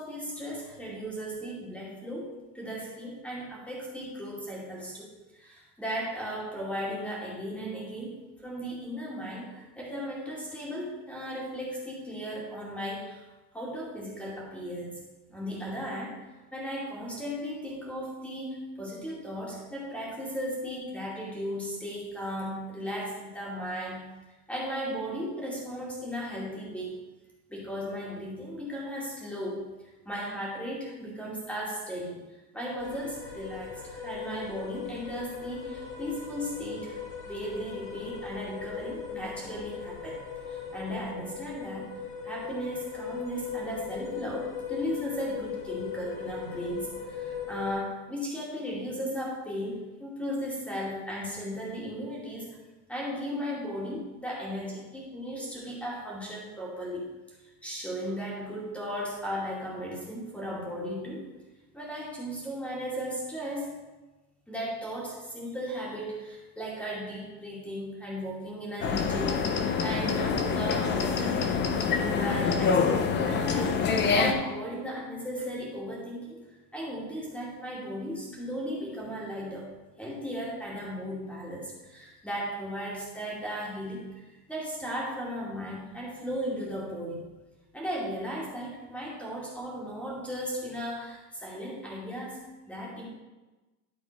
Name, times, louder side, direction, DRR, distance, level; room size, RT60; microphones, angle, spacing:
voice 1, 0.0-13.2 13.5-15.0 15.3-16.2 16.5-24.1 24.5-27.0 27.5-29.6 30.0-32.2 32.5-37.0 37.2-41.9 42.2-52.5 52.9-57.1 57.6-61.3 61.7-63.8 64.5-79.7 80.0-87.3 87.7-92.4 92.7-93.0, equal, 5° left, -4 dB, 2.6 m, -36 dB
sound 1, 32.8-47.7, left 7 dB, 50° left, 2.8 m, -39 dB
sound 2, 68.8-74.3, left 5 dB, 20° left, 0.6 m, -26 dB
11.5 x 4.2 x 4.5 m, 1.1 s
supercardioid pair, 130°, 49 cm